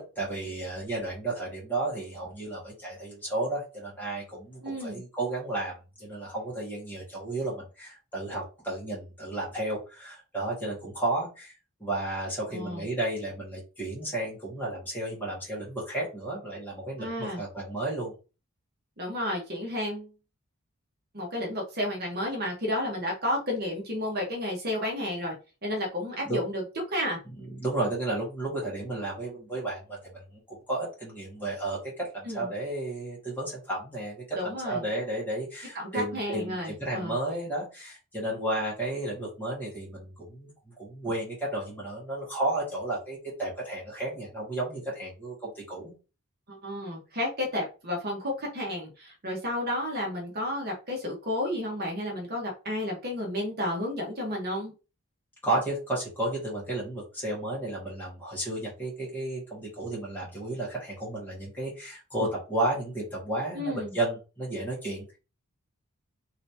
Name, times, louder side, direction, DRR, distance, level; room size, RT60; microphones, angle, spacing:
voice 1, 0.0-11.5 11.8-18.1 26.2-26.4 27.4-40.5 40.8-45.9 55.4-65.2, right 2 dB, 10° left, -5 dB, 1.5 m, -33 dB
voice 2, 4.6-5.0 12.5-12.9 17.0-17.4 19.0-20.1 21.1-25.3 25.6-26.6 26.9-27.2 32.2-32.5 34.3-34.8 35.7-37.2 46.5-54.7 63.5-63.9, left 1 dB, 45° right, -1 dB, 1.1 m, -32 dB
3.2 x 3.0 x 2.7 m, 0.31 s
head